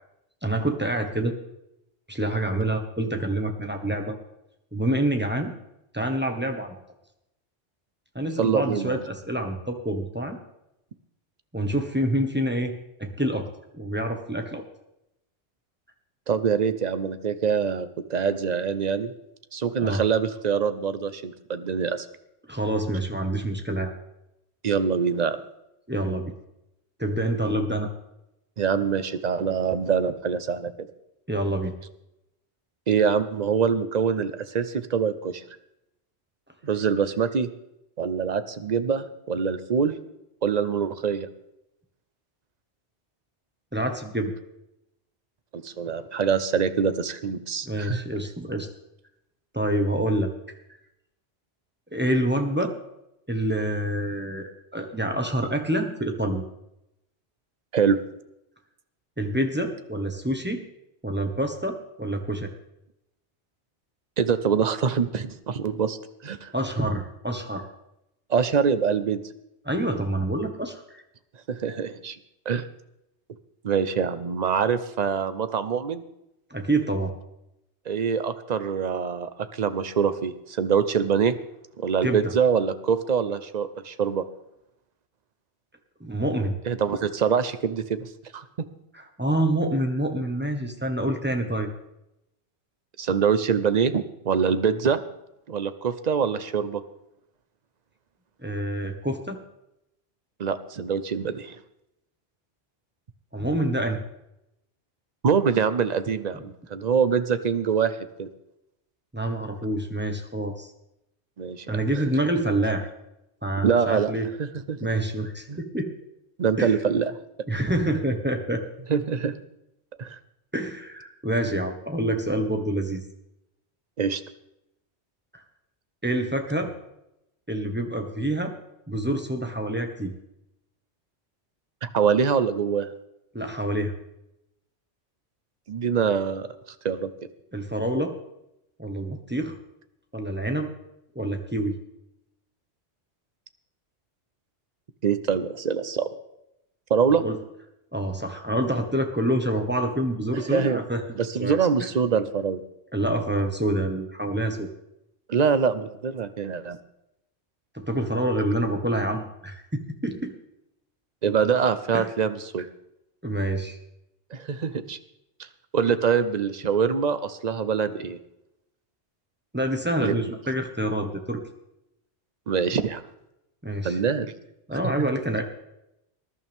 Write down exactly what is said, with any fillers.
انا كنت قاعد كده مش لاقي حاجه اعملها، قلت اكلمك نلعب لعبه. وبما اني جعان، تعال نلعب لعبه عن الطبخ. هنسال يلا بعض بينا. شويه اسئله عن الطبخ والمطاعم، ونشوف في مين فينا ايه اكل اكتر وبيعرف في الاكل اكتر. طب يا ريت يا عم، انا كده كده كنت قاعد زهقان يعني. بس ممكن نخليها اه باختيارات برضه عشان تبقى الدنيا اسهل. خلاص ماشي، ما عنديش مشكله. يلا بينا. يلا بينا. تبدا انت ولا ابدا انا؟ يا عم ماشي، تعالى ابدا انا بحاجه سهله كده. يلا بينا. ايه يا عم هو المكون الاساسي في طبق الكشري؟ رز البسمتي، ولا العدس بجبه، ولا الفول، ولا الملوخيه؟ العدس بجبن. خلصانه يا عم، حاجه على السريع كده تسخين بس. ماشي قشطه قشطه. طيب هقول لك ايه الوجبه اللي يعني اشهر اكله في ايطاليا؟ حلو. البيتزا ولا السوشي ولا الباستا ولا الكشري؟ ايه ده؟ طب انا اختار البيتزا ولا الباستا؟ اشهر اشهر. اشهر يبقى البيتزا. ايوه، طب ما انا بقول لك اشهر. ماشي. ماشي يا عم، عارف آه، مطعم مؤمن؟ اكيد طبعا. ايه اكتر آه، اكلة مشهورة فيه؟ سندوتش البانيه، ولا البيتزا، كبده. ولا الكفتة، ولا الشو- الشوربة؟ مؤمن. ايه طب ما تتسرعش، كبدة ايه بس؟ اه مؤمن مؤمن ماشي، استنى اقول تاني طيب. سندوتش البانيه، ولا البيتزا، ولا الكفتة، ولا الشوربة؟ آه كفته. لا، سندوتش البانيه. مؤمن ده انا. مؤمن يا عم القديم يا عم، كان هو بيتزا كينج واحد كده. لا ما اعرفوش، ماشي خلاص. ماشي يا انا عم. جه في دماغي الفلاح، فمش لا عارف لا. ليه. ماشي ماشي. ده انت اللي فلاح. ماشي يا عم، اقول لك سؤال برضه لذيذ. قشطة. ايه الفاكهه اللي بيبقى فيها بذور سودا حواليها كتير؟ حواليها ولا جواها؟ لا حواليها. ادينا اختيارات كده. الفراولة ولا البطيخ ولا العنب ولا الكيوي؟ ايه طيب الأسئلة الصعبة. انا فراولة. قلت اه صح، انا قلت احط لك كلهم شبه بعض فيهم بذور سودا. بس بسرعة ماشي. بالسودا الفراولة. لا سودا اللي حواليها سودا. لا لا، مقدرها كده لا. انت بتاكل فراولة غير اللي انا باكلها يا عم. يبقى دقة فيها هتلاقيها بالسودا. ماشي. قول لي طيب، الشاورما أصلها بلد إيه؟ لا دي سهلة، دي مش لب... محتاجة اختيارات، دي تركي. ماشي يا عم. ماشي. فنان. اه عيب عليك انا.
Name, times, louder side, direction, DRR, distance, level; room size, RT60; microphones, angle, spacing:
voice 1, 0.4-1.3 2.1-4.1 4.7-5.5 5.9-6.7 8.1-10.4 11.5-12.7 13.0-13.5 13.7-14.6 19.8-20.0 22.5-23.9 25.9-26.3 27.0-27.9 31.3-31.7 43.7-44.3 47.6-48.7 49.5-50.3 51.9-52.7 53.3-56.4 59.2-60.6 61.0-62.5 66.5-67.7 69.6-71.0 76.5-77.1 82.0-82.3 86.0-86.5 88.9-91.7 98.4-99.4 103.3-104.0 109.1-110.7 111.7-112.9 113.4-114.3 114.8-115.9 116.6-116.8 117.5-118.6 120.5-123.0 126.0-126.7 127.5-128.5 128.9-130.1 133.3-133.9 137.5-138.1 138.8-139.6 140.1-140.7 141.1-141.8 147.2-147.4 147.9-151.0 151.4-151.9 152.9-154.7 157.7-160.3 161.9-162.1 163.2-163.8 169.5-171.4 173.6-174.0 174.7-175.4, right 1 dB, 10° right, 4 dB, 1.4 m, -27 dB
voice 2, 8.4-9.0 16.3-19.1 19.5-22.1 24.6-25.4 28.6-30.7 32.9-35.4 36.6-37.5 38.0-39.9 40.4-41.3 45.6-48.0 57.7-58.0 64.2-66.0 66.2-66.5 68.3-69.2 71.5-72.2 72.5-72.7 73.6-76.0 77.9-81.4 81.8-84.2 86.7-88.1 88.3-88.4 93.0-95.0 95.5-96.8 100.4-101.6 105.2-108.3 111.4-112.0 113.6-114.1 114.4-114.8 115.5-115.6 116.4-117.1 118.9-119.3 120.0-120.2 124.0-124.2 131.8-132.9 135.7-136.5 136.8-137.1 145.0-146.1 146.9-147.2 150.5-150.8 151.2-152.6 155.3-156.8 161.2-162.7 164.3-165.0 165.7-168.2 170.0-170.2 172.5-173.0 173.8-174.3, right 6 dB, 40° right, 12 dB, 0.8 m, -24 dB
20.5 x 11.5 x 3.6 m, 0.86 s
omnidirectional pair, 1.1 m